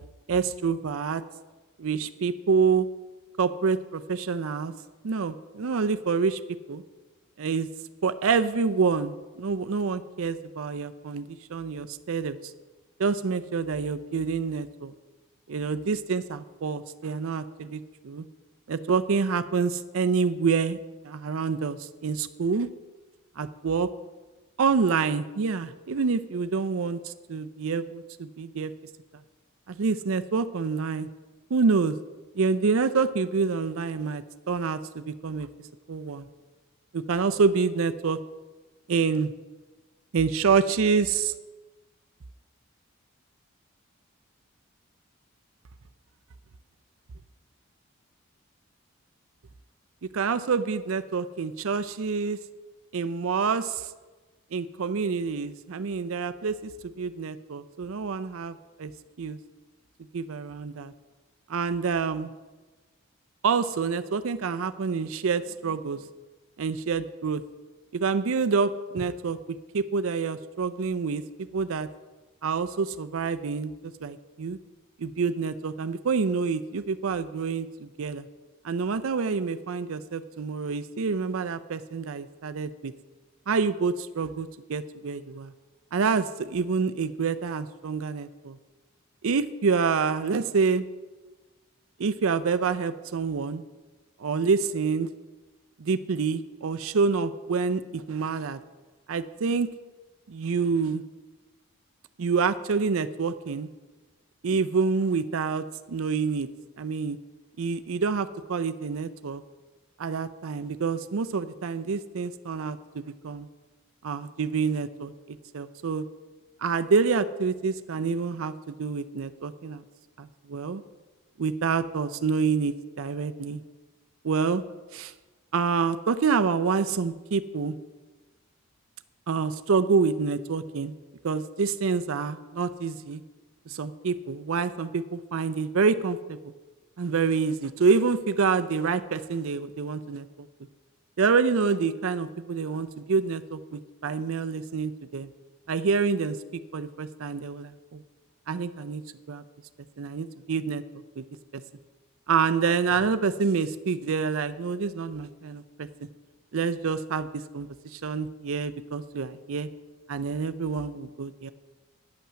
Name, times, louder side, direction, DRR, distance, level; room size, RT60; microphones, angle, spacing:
voice 1, 0.3-1.2 1.8-2.9 3.4-4.7 5.0-6.4 6.7-6.8 7.4-7.7 8.0-12.4 13.0-14.9 15.5-18.3 18.7-20.8 21.0-22.7 23.4-23.9 24.6-28.7 29.7-31.1 31.5-32.0 32.3-35.5 35.9-36.3 36.9-38.2 38.9-39.3 40.1-41.3 50.1-52.4 52.9-53.9 54.5-58.9 59.2-59.4 60.1-60.9 61.5-62.3 63.4-66.0 66.6-67.4 67.9-71.2 71.5-71.9 72.4-74.6 75.0-78.2 78.6-82.9 83.5-85.5 85.9-88.6 89.2-90.9 92.0-93.6 94.2-95.1 95.8-98.6 99.1-99.7 100.3-101.0 102.2-103.7 104.4-106.5 106.8-107.2 107.6-109.4 110.0-113.5 114.0-116.0 116.6-119.8 120.2-120.8 121.4-123.6 124.2-124.6 124.9-125.1 125.5-127.8 129.3-130.9 131.2-133.2 133.7-136.5 137.0-140.5 141.2-145.3 145.7-146.4 146.7-148.0 148.5-149.0 149.3-149.4 150.0-150.8 151.2-151.3 151.5-151.6 152.3-155.9 156.5-157.3 157.5-159.7 160.1-161.5, right 5 dB, 75° right, 12 dB, 0.5 m, -27 dB
10.0 x 5.7 x 7.4 m, 1.2 s
head